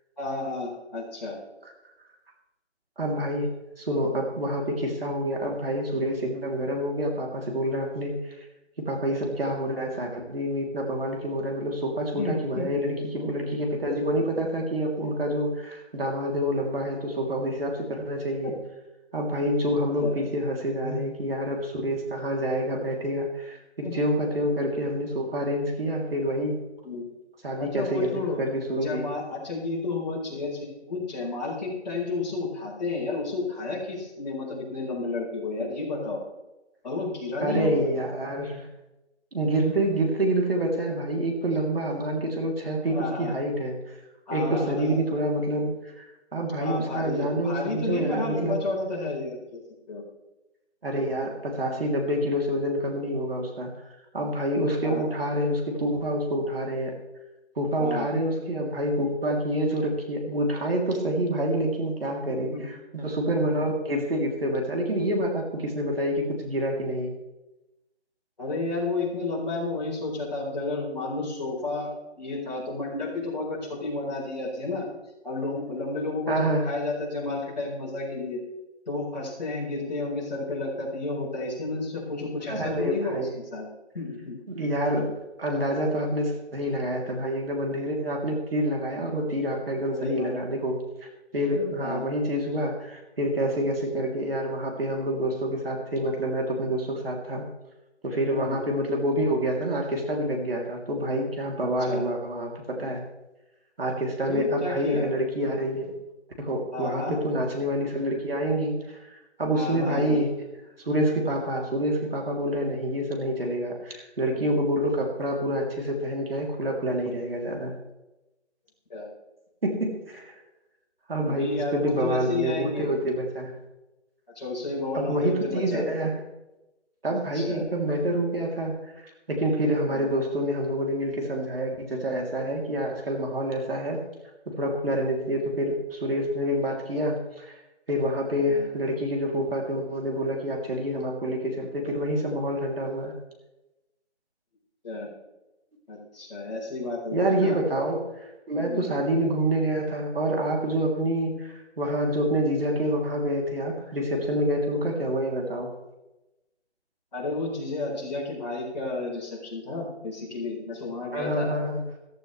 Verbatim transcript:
हाँ, हाँ। अच्छा। अब भाई सुनो, अब वहां पे किस्सा हो गया। अब भाई सुरेश एकदम गर्म हो गया, पापा से बोल रहा है अपने कि पापा ये सब क्या हो रहा है, शादी में इतना बवाल क्यों हो रहा है, मतलब सोफा छोटा क्यों आया है लड़की के। लड़की के पिताजी को नहीं पता था कि अब उनका जो दामाद है वो लंबा है, तो सोफा उस हिसाब से करना चाहिए। अब भाई जो हम अच्छा। लोग पीछे हंसे जा रहे हैं कि यार अब सुरेश कहाँ जाएगा बैठेगा। फिर ज्यों का त्यों करके हमने सोफा अरेंज किया, फिर वही हम्म। शादी अच्छा कैसे वो कैसे तो करके शुरू हुई। जयमाल, अच्छा ये तो हुआ चेयर से, वो जयमाल के टाइम जो उसे उठाते हैं यार, उसे उठाया किसने, मतलब इतने लंबे लड़के को यार ये बताओ। और वो गिरा नहीं अरे होगा। यार, गिरते गिरते गिरते बचा है भाई। एक तो लंबा, मान के चलो छह फीट उसकी हाँ, हाइट है। एक तो हाँ, शरीर हाँ। भी थोड़ा मतलब, अब भाई हाँ उसका भारी है, जानो भारी तो समझो नहीं था, यार हाँ लंबा मतलब। चौड़ा तो है ही, कह सकते हो। अरे यार पचासी नब्बे किलो से वजन कम नहीं होगा उसका। अब भाई उसके हाँ, उठा रहे हैं, उसके फूफा उसको उठा रहे हैं। फूफा उठा हाँ। रहे हैं उसके। अब भाई फूफा की एज हो रखी है, वो उठाए तो सही भाई, लेकिन क्या करे। तो शुक्र मनाओ गिरते गिरते बचा। लेकिन ये बात आपको किसने बताई कि कुछ गिरा कि नहीं। अरे यार वो इतना लंबा है, मैं वही सोचा था, अब अगर मान लो सोफा ये था तो मंडप भी तो बहुत बार छोटी बना दी जाती है ना। अब लोग लंबे लोगों को हाँ जब हाँ। उठाया जाता है जमाल के टाइम मजा के लिए, तो वो फंसते हैं, गिरते हैं, उनके सर पे लगता है, तो ये होता है, इसलिए मैंने सोचा पूछो कुछ ऐसा तो अरे नहीं हुआ भाई उसके साथ। यार, अंदाजा तो आपने सही लगाया था भाई, एकदम अंधेरे में आपने तीर लगाया और वो तीर आपका एकदम वही सही तो। लगा देखो। फिर हाँ हाँ, वही चीज हुआ। फिर कैसे कैसे करके यार वहां पे हम लोग दोस्तों के साथ थे, मतलब मैं तो अपने दोस्तों के साथ था। तो फिर वहां हम्म। पे मतलब वो भी हो गया था ना, ऑर्केस्ट्रा भी लग गया था। तो भाई क्या बवाल अच्छा। हुआ वहां पे पता है। ऑर्केस्ट्रा में क्यों, अब क्या भाई किया। लड़की आ रही है। देखो हाँ, वहां पे हाँ, तो नाचने वाली सब लड़कियां आएंगी। अब हाँ, उसमें हाँ, हाँ। भाई सुरेश के पापा सुरेश के पापा बोल रहे हैं नहीं ये सब नहीं चलेगा। लड़कियों को बोलो कपड़ा पूरा अच्छे से पहन के आए, खुला खुला नहीं रहेगा ज्यादा। क्या। हाँ भाई नहीं उस यार, पे भी वो तो बवाल वैसे हो ही गया, होते आएंगे। होते बचा। अच्छा, उसमें बवाल अब होते वही तो होते चीज है बचा। ना। तब भाई अच्छा। एकदम मैटर हो गया था। लेकिन फिर हमारे हम्म। दोस्तों ने, हम लोगों ने मिलके समझाया कि चाचा ऐसा है कि आजकल माहौल ऐसा है, तो थोड़ा खुला रहने दीजिए। तो फिर सुरेश ने भी बात किया। फिर वहां पे हम्म। लड़की के जो फूफा थे उन्होंने बोला कि आप चलिए हम आपको लेके चलते, फिर वही सब माहौल ठंडा हुआ। अच्छा, अच्छा ऐसी बात होती यार है ये ना। बताओ, मैं तो हम्म। शादी में घूमने गया था, और आप जो अपनी वहाँ जो अपने जीजा के वहां गए थे, आप रिसेप्शन में गए थे, उनका क्या हुआ ये बताओ। अरे वो जीजा जीजा के भाई का रिसेप्शन था बेसिकली, मैं तो वहां हाँ गया हाँ था। हाँ हाँ।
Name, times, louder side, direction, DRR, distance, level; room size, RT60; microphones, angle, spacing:
voice 1, 0.2-1.4 12.1-12.9 20.0-20.1 20.8-21.0 23.8-24.0 26.8-27.1 27.6-28.4 28.7-36.2 36.8-37.9 42.9-43.3 44.3-45.0 46.6-49.6 49.9-50.0 54.8-55.0 57.8-58.1 62.3-62.6 68.4-71.9 72.2-74.9 75.2-78.4 78.9-83.2 83.5-83.7 83.9-84.4 89.8-90.3 91.8-92.1 98.3-98.6 101.6-102.1 104.3-105.1 106.7-107.2 109.5-110.3 118.9-119.1 121.2-122.9 124.3-125.8 127.3-127.7 129.9-130.1 138.5-138.7 144.8-145.1 145.9-147.6 148.7-148.9 157.1-161.5, left 3 dB, 40° left, -4 dB, 4.7 m, -31 dB
voice 2, 3.0-3.5 3.8-8.3 8.8-18.6 19.1-26.6 27.4-29.1 37.4-38.7 39.3-44.0 44.3-46.0 46.3-48.6 50.8-53.9 54.1-56.9 57.5-67.1 76.3-76.6 82.5-83.3 84.5-97.4 98.0-103.0 103.8-105.9 106.4-110.3 110.8-117.7 119.6-120.3 121.1-123.5 124.9-126.2 127.0-128.7 129.3-134.0 134.5-137.6 137.9-143.1 147.1-155.7 161.1-161.8, equal, 55° right, 1 dB, 3.3 m, -27 dB
15.0 x 14.5 x 3.3 m, 0.98 s
figure-of-eight pair, 175°, 34 cm